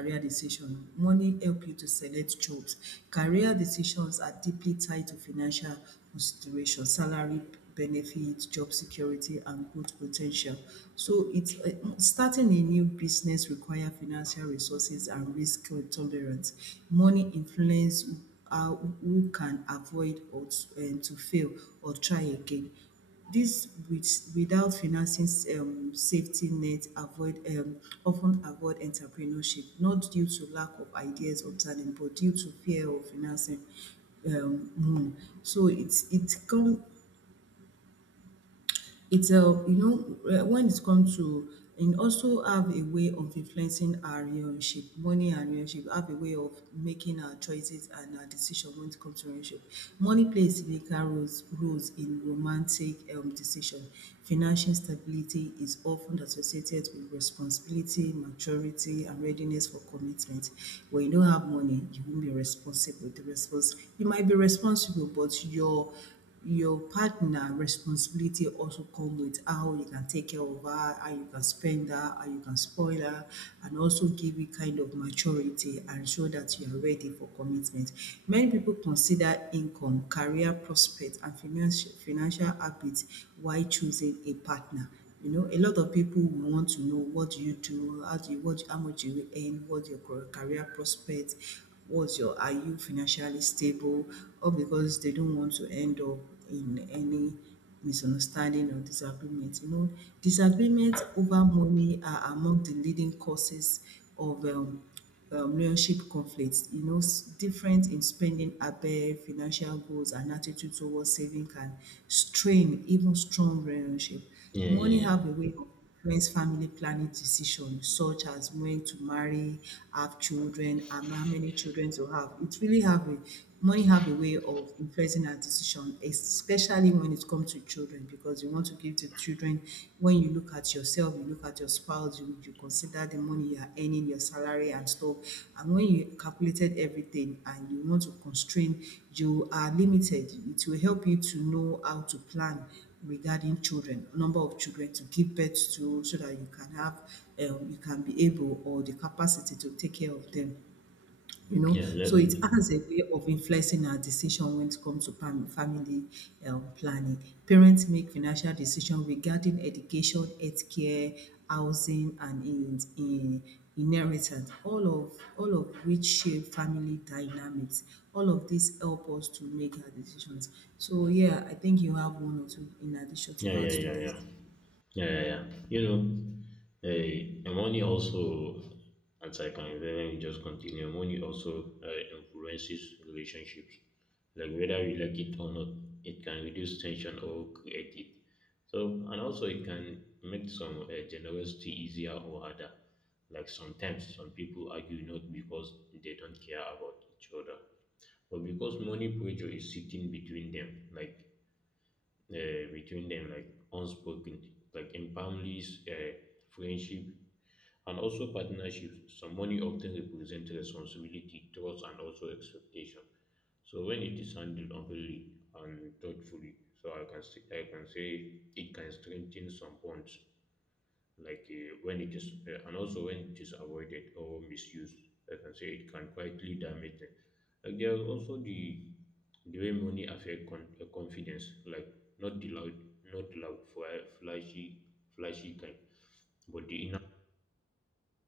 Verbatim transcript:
career decision. Money help you to select jobs. Career decisions are deeply tied to financial consideration, salary, benefits, job security, and growth potential. So it's uh, starting a new business require financial resources and risk tolerance. Money influence how who can avoid or to, um, to fail or try again. This with without financing um safety net avoid um often avoid entrepreneurship, not due to lack of ideas or talent but due to fear of financing um more. So it's it's come it's a you know uh, when it comes to and also have a way of influencing our relationship, money and relationship have a way of making our choices and our decision when it comes to relationship. Money plays significant roles roles in romantic um decision. Financial stability is often associated with responsibility, maturity, and readiness for commitment. When you don't have money, you won't be responsible. The respons you might be responsible, but your your partner responsibility also come with how you can take care of her, how you can spend her, how you can spoil her, and also give you kind of maturity and show that you are ready for commitment. Many people consider income, career prospects, and financial financial habits while choosing a partner. You know, a lot of people will want to know what do you do, how do you what how much you will earn, what's your car- career prospects, what's your are you financially stable, or because they don't want to end up in any misunderstanding or disagreement. You know, disagreements over money are among the leading causes of um, um, relationship conflicts. You know, s- different in spending habit, financial goals, and attitude towards saving can strain even strong relationship. Yeah, Money yeah. have a way of influence family planning decisions such as when to marry, have children, and how many children to have. It really have a money have a way of influencing our decision, especially when it comes to children, because you want to give to children. When you look at yourself, you look at your spouse, you, you consider the money you are earning, your salary and stuff. And when you calculated everything and you want to constrain, you are limited. It will help you to know how to plan regarding children, number of children to give birth to, so that you can have, um, you can be able or the capacity to take care of them. You know, Yeah, so it definitely. has a way of influencing our decision when it comes to fam- family um, planning. Parents make financial decisions regarding education, healthcare, housing, and in, in inheritance. All of all of which shape family dynamics. All of this help us to make our decisions. So yeah, I think you have one or two in addition to Yeah, add yeah, to yeah, this. yeah. Yeah, yeah, yeah. You know, uh, and money also, as I can let me just continue. Money also uh, influences relationships. Like whether we like it or not, it can reduce tension or create it. So, and also it can make some uh, generosity easier or harder. Like sometimes some people argue not because they don't care about each other, but because money pressure is sitting between them. Like uh, between them, like unspoken, like in families, uh, friendship, and also partnerships. Some money often represent responsibility, trust, and also expectation. So when it is handled openly and thoughtfully, so I can say, I can say it can strengthen some bonds. Like uh, when it is, uh, and also when it is avoided or misused, I can say it can quietly damage them. Like there is also the the way money affect con- uh, confidence, like not the loud, not loud, fla- flashy, flashy kind, but the inner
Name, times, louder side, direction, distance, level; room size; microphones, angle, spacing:
voice 1, 0.0-7.5 7.8-22.7 23.2-33.9 34.2-36.9 38.7-66.1 66.4-84.9 85.2-97.4 97.8-104.8 105.3-115.5 116.0-150.5 151.4-151.8 152.1-173.7, right 3 dB, 55° right, 0.8 m, -30 dB
voice 2, 114.5-115.3 120.4-120.5 120.8-121.8 123.9-124.1 129.1-129.3 151.6-152.6 173.4-178.9 179.2-183.8 184.4-188.1 188.7-192.8 193.3-196.9 197.3-197.7 198.0-201.2 202.3-206.3 206.5-207.3 207.6-213.1 213.7-216.5 216.8-220.2 221.2-225.0 225.3-227.1 227.6-229.1 229.4-234.9 235.2-236.2 236.5-237.0, left 1 dB, 5° left, 1.1 m, -39 dB
29.0 x 14.0 x 7.1 m
head